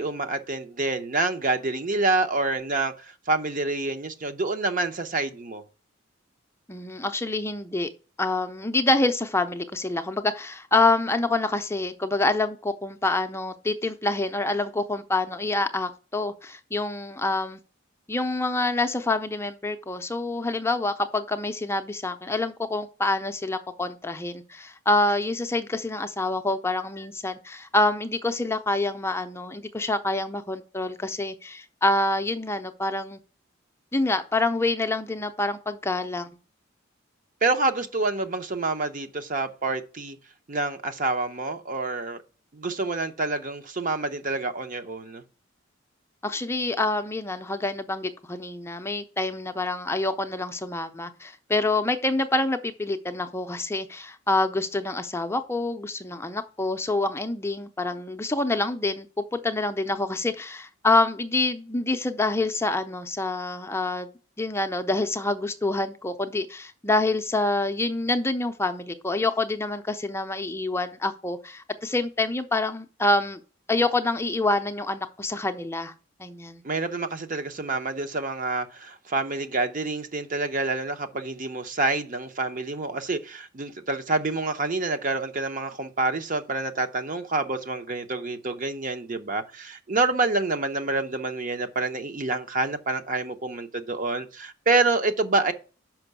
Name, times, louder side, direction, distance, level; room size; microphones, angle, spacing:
voice 1, 0.0-5.6 37.4-40.2 40.5-42.2 42.5-45.2 76.6-95.5, right 3 dB, 45° right, 0.8 m, -27 dB
voice 2, 6.7-7.9 8.2-17.6 18.1-33.2 33.9-36.3 46.2-59.1 59.3-64.1 64.4-73.4 73.7-75.9 76.2-76.6, left 2 dB, 15° left, 0.5 m, -26 dB
5.9 x 5.4 x 6.6 m
head